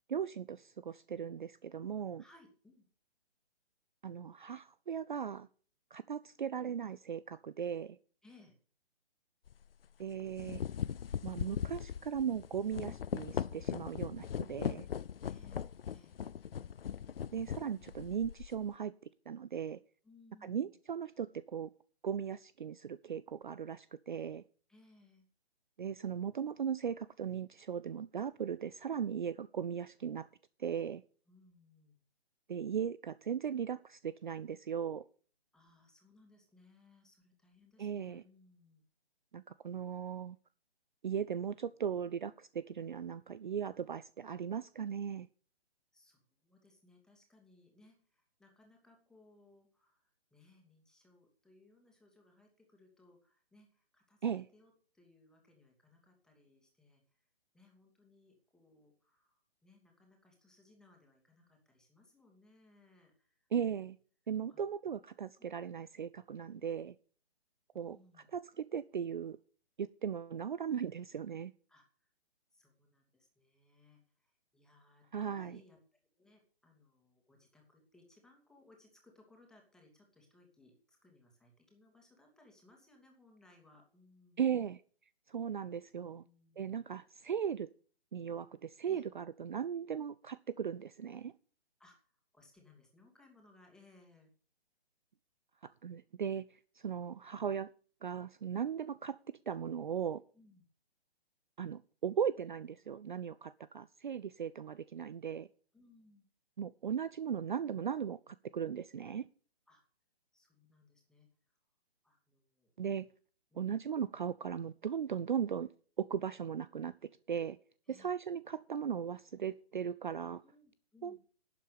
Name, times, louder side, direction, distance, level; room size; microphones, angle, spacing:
voice 1, 0.1-2.2 4.0-5.5 5.9-8.0 10.0-10.6 11.2-14.9 17.3-18.9 19.3-19.8 20.4-21.7 22.0-24.4 25.8-30.3 30.6-31.0 32.5-35.0 37.8-38.2 39.3-40.4 41.0-45.3 54.2-54.4 63.5-64.0 64.3-66.9 67.7-68.0 68.3-69.4 69.8-71.5 75.1-75.6 84.4-84.8 85.3-86.2 86.6-87.7 88.1-91.3 95.8-96.4 96.8-97.7 98.0-99.2 99.5-100.2 101.6-105.5 106.6-109.3 112.8-113.1 113.6-115.7 116.0-116.9 117.3-117.6 117.9-120.4 121.0-121.2, right 8 dB, 50° right, 0.5 m, -37 dB
voice 2, 2.2-2.9 8.2-8.6 15.2-16.2 20.0-20.8 24.7-25.3 31.3-32.0 35.5-38.8 45.9-57.3 57.5-63.8 64.2-64.6 65.4-65.5 66.5-66.7 67.7-68.3 71.7-72.1 72.5-75.8 76.2-84.6 85.5-85.6 85.9-86.8 88.9-89.0 91.8-94.3 100.3-100.6 105.7-106.2 109.7-109.8 110.3-111.3 112.0-112.7 113.5-113.8 117.8-118.1 120.4-121.2, left 2 dB, ahead, 2.5 m, -65 dB
sound 1, 9.5-9.7 10.2-18.6, left 8 dB, 65° left, 0.5 m, -39 dB
12.0 x 8.2 x 6.8 m
figure-of-eight pair, 140°, 32 cm